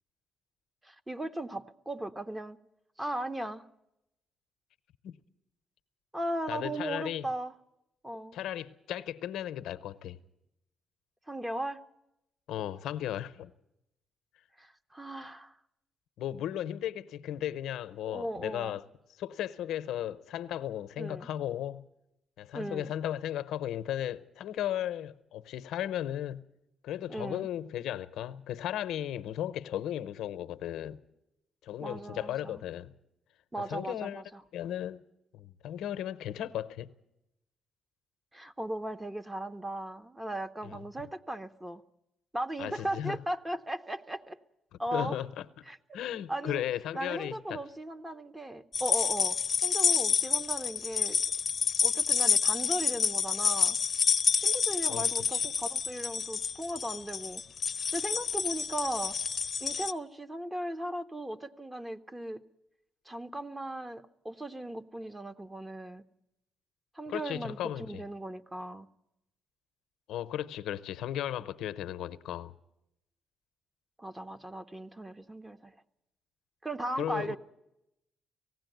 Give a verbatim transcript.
이걸 좀 바꿔볼까? 그냥, 아, 아니야. 아, 나 나는 너무 차라리, 어렵다. 어, 차라리 짧게 끝내는 게 나을 것 같아. 삼 개월? 어, 삼 개월. 아, 뭐, 물론 힘들겠지. 근데 그냥 어, 뭐, 어, 내가 속세 속에서 산다고 응, 생각하고, 그냥 산속에 응, 산다고 생각하고 인터넷 삼 개월 없이 살면은 그래도 응. 적응되지 않을까? 그 사람이 무서운 게 적응이 무서운 거거든. 적응력이 맞아, 진짜 맞아. 빠르거든. 맞아, 맞아, 맞아. 삼 개월이면은, 삼 개월이면 괜찮을 것 같아. 어, 너 말 되게 잘한다. 아, 나 약간 방금 음. 설득당했어. 나도 아, 이때까지 진짜? 살래. 어. 아니, 그래, 나는 삼 개월이 핸드폰 다, 없이 산다는 게, 어어어. 핸드폰 없이 산다는 게, 어쨌든 간에 단절이 되는 거잖아. 친구들이랑 어, 말도 못하고, 그치. 가족들이랑도 통화도 안 되고. 근데 생각해보니까, 인터넷 없이 삼 개월 살아도, 어쨌든 간에 그, 잠깐만 없어지는 것 뿐이잖아, 그거는. 그렇지, 삼 개월만 버티면 잠깐만지. 되는 거니까. 어, 그렇지, 그렇지. 삼 개월만 버티면 되는 거니까. 맞아, 맞아. 나도 인터넷 없이 삼 개월 살래. 그럼 다음 거 알려줘. 그럼,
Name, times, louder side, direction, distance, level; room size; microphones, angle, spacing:
voice 1, 0.8-2.6 3.0-3.6 6.1-7.5 8.0-8.4 11.3-11.8 14.6-15.5 18.0-18.8 21.0-21.3 22.5-22.9 27.1-27.5 31.8-32.6 33.5-34.4 38.3-41.8 42.3-44.4 44.8-45.2 45.7-45.8 46.3-46.6 46.9-51.2 51.8-53.8 54.4-57.4 57.9-59.2 59.6-62.4 63.1-66.0 66.9-68.9 74.0-75.7 76.6-77.4, right 1 dB, 15° right, 0.9 m, -37 dB
voice 2, 6.5-7.3 8.3-10.2 12.5-13.5 16.2-18.8 19.2-21.9 22.4-26.4 26.8-31.0 31.6-32.9 33.6-34.2 34.5-35.0 35.3-36.9 40.7-40.8 42.6-43.2 44.9-45.4 45.9-47.6 54.9-55.4 67.1-68.0 70.1-72.5 77.0-77.4, left 11 dB, 85° left, 0.7 m, -35 dB
sound 1, 48.7-59.9, left 6 dB, 45° left, 0.6 m, -28 dB
19.0 x 15.5 x 9.2 m
cardioid pair, 90°, 0 cm